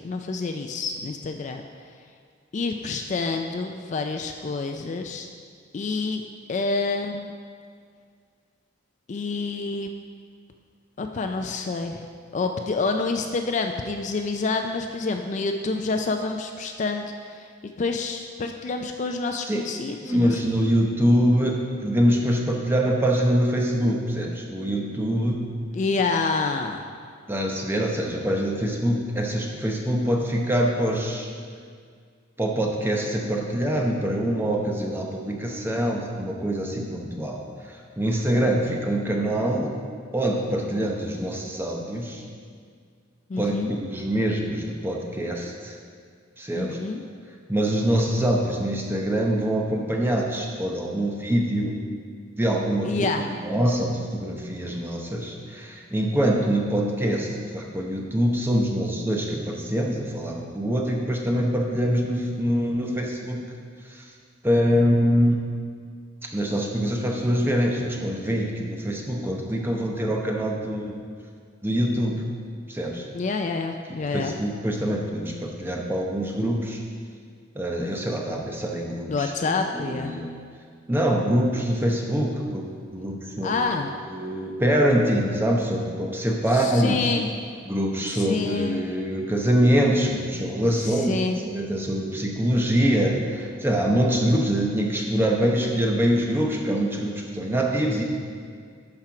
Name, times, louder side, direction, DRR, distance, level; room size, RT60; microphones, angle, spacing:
voice 1, 0.0-1.6 2.5-5.3 5.7-6.2 6.5-7.3 9.1-9.9 11.0-12.0 12.3-20.4 25.7-26.8 43.3-43.7 46.6-47.0 52.8-53.2 73.1-74.4 79.1-80.1 83.4-83.9 86.5-87.3 88.1-88.8 90.8-91.4, left 3 dB, 35° left, 5 dB, 0.3 m, -28 dB
voice 2, 20.0-25.5 27.3-31.3 32.4-37.4 37.6-39.7 40.1-42.2 43.4-45.7 46.4-46.8 47.5-51.8 52.4-52.9 53.2-63.4 63.9-64.0 64.4-65.4 66.3-71.0 71.6-72.2 72.7-73.1 73.9-76.8 77.5-80.3 80.9-83.5 83.8-87.1 87.6-98.0, equal, 10° right, 0 dB, 0.8 m, -24 dB
11.5 x 4.4 x 4.9 m, 2.1 s
head